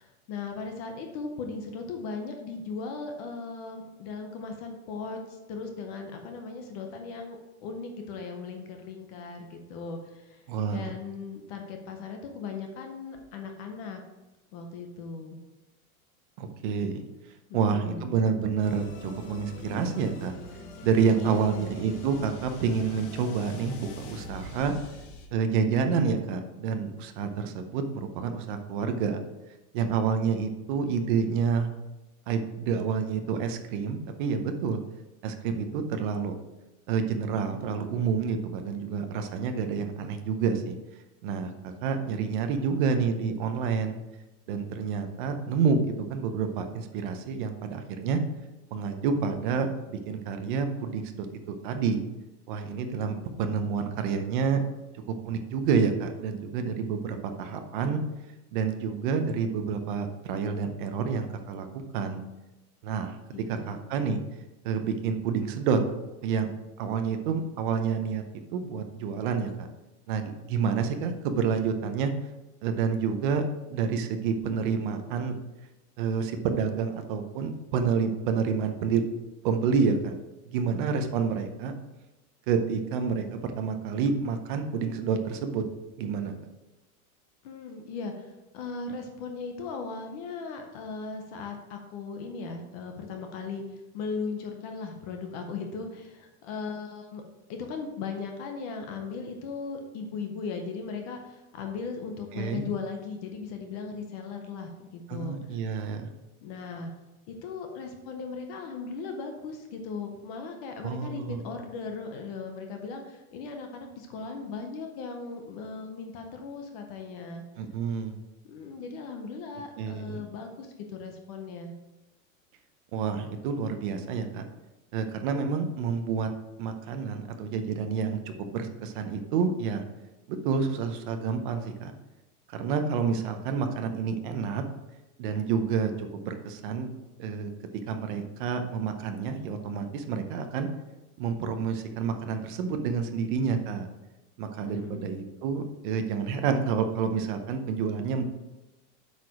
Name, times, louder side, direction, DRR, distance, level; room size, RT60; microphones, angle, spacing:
voice 1, 0.0-10.4 10.7-14.0 14.5-15.4 17.5-18.2 21.2-21.8 53.0-53.4 63.3-63.8 87.4-97.2 97.5-105.6 106.4-106.9 107.3-117.4 118.4-121.7 144.6-145.1, left 4 dB, 25° left, 4 dB, 0.6 m, -38 dB
voice 2, 10.5-10.9 16.4-17.0 17.5-20.3 20.8-24.7 25.3-29.2 29.7-31.7 32.3-34.8 35.2-36.3 36.9-40.7 41.2-41.5 41.8-44.0 44.5-45.8 46.1-48.2 48.7-52.0 52.5-54.6 55.2-58.0 58.5-62.2 62.8-63.2 63.5-64.2 64.6-65.8 66.2-66.5 66.8-68.2 68.5-69.7 70.1-72.1 72.6-73.4 73.7-75.3 76.0-79.0 79.4-80.1 80.5-81.7 82.5-85.6 86.0-86.3 102.3-102.6 105.1-106.1 110.8-111.4 117.6-118.2 119.8-120.2 122.9-124.4 124.9-126.3 126.6-129.8 130.3-131.9 132.5-134.6 135.2-136.9 137.2-137.5 137.9-140.7 141.2-143.9 144.4-148.2, right 6 dB, 35° right, 7 dB, 0.7 m, -28 dB
sound 1, 18.6-25.3, left 1 dB, 70° left, 1.6 m, -43 dB
8.1 x 4.9 x 4.8 m, 1.0 s
supercardioid pair, 170°, 44 cm